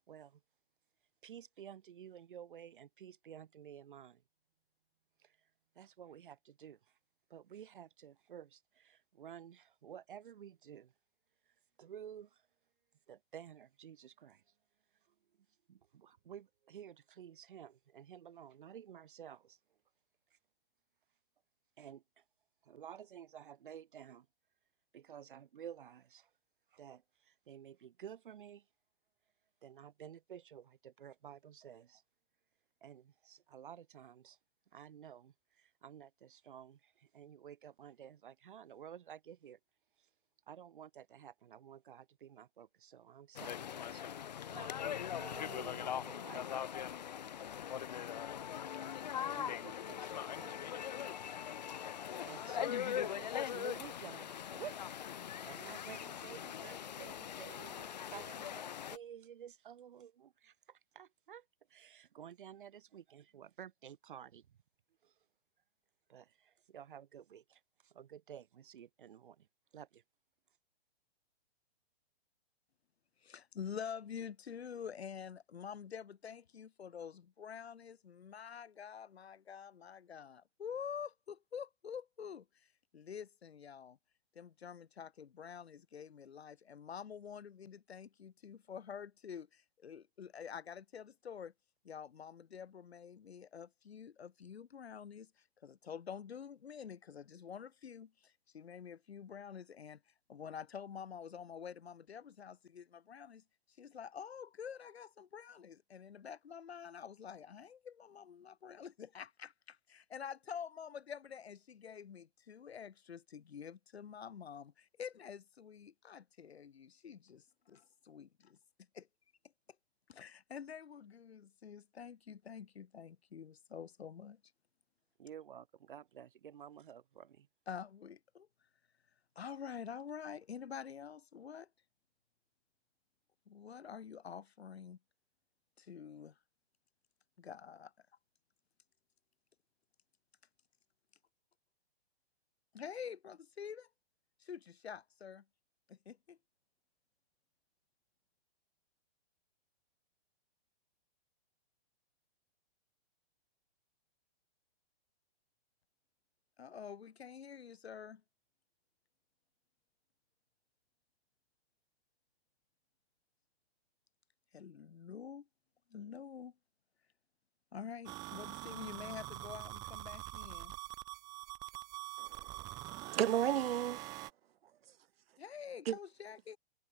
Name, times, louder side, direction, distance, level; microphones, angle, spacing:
voice 1, 0.1-0.4 1.2-4.2 5.2-5.4 5.7-6.8 7.3-10.9 11.8-12.4 13.1-14.4 15.7-19.6 21.8-22.2 22.6-24.3 24.9-26.3 26.7-28.7 29.6-32.0 32.8-34.4 34.7-39.6 40.0-40.1 40.5-44.8 45.1-46.5 49.1-50.6 51.3-51.6 52.2-54.9 55.2-61.4 61.7-64.6 65.0-65.1 66.1-69.5 69.7-70.0 125.2-127.5, right 9 dB, 50° right, 3.3 m, -53 dB
sound 1, 43.4-59.0, left 9 dB, 45° left, 0.5 m, -41 dB
voice 2, 73.2-82.5 82.9-84.0 84.3-91.5 91.8-95.3 95.6-100.0 100.3-103.4 103.8-118.6 118.9-119.1 120.1-124.4 127.7-128.5 129.4-131.7 133.5-135.0 135.8-136.3 137.4-137.9 142.7-143.9 144.4-145.4 145.9-146.4 156.6-158.2 164.5-165.5 165.9-166.5 167.7-170.7 175.4-176.6, left 7 dB, 75° left, 6.0 m, -48 dB
sound 2, 168.1-174.3, right 20 dB, 10° right, 1.1 m, -45 dB
voice 3, 172.2-174.0 175.9-176.0, right 11 dB, 70° right, 0.5 m, -34 dB
hypercardioid pair, 175°, 32 cm